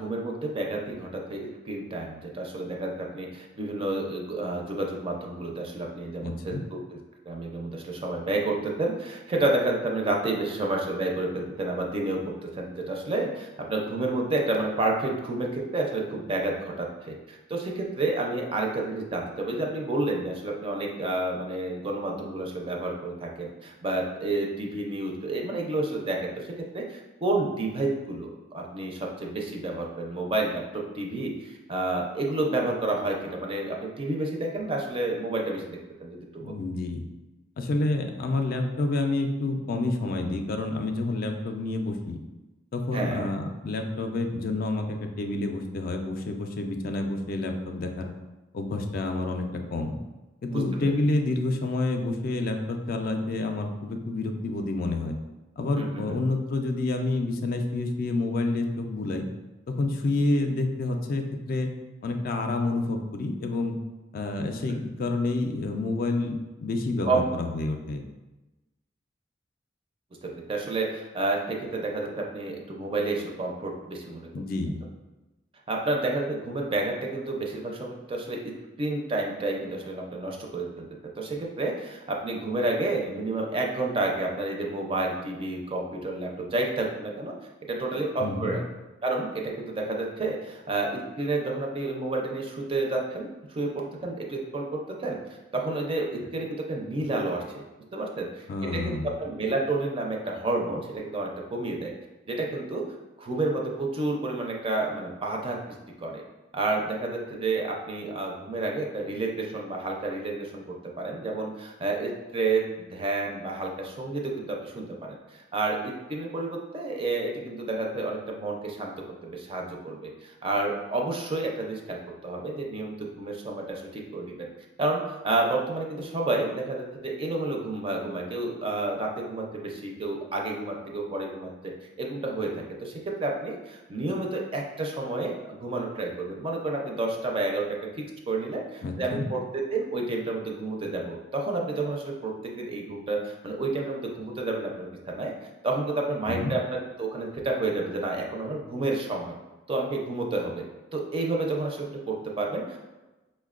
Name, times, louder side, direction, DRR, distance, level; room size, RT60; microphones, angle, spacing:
voice 1, 0.0-7.0 7.3-36.6 42.9-43.3 50.5-50.9 55.8-56.2 67.1-67.2 70.2-74.3 75.7-78.4 78.8-80.8 81.2-87.3 87.7-88.6 89.0-95.2 95.5-97.6 97.9-101.9 102.3-102.8 103.2-105.6 106.0-106.2 106.5-118.9 119.2-124.5 124.8-145.3 145.6-149.4 149.7-150.6 150.9-152.8, right 2 dB, 30° right, 0 dB, 0.4 m, -30 dB
voice 2, 6.2-6.6 36.4-37.0 37.6-42.2 42.7-48.1 48.5-49.9 50.4-55.2 55.6-59.3 59.7-61.7 62.0-63.8 64.1-68.1 74.3-74.8 88.2-88.6 98.5-99.1 138.8-139.3 146.3-146.5, left 2 dB, 50° left, 4 dB, 0.3 m, -28 dB
5.1 x 2.1 x 2.4 m, 1.1 s
head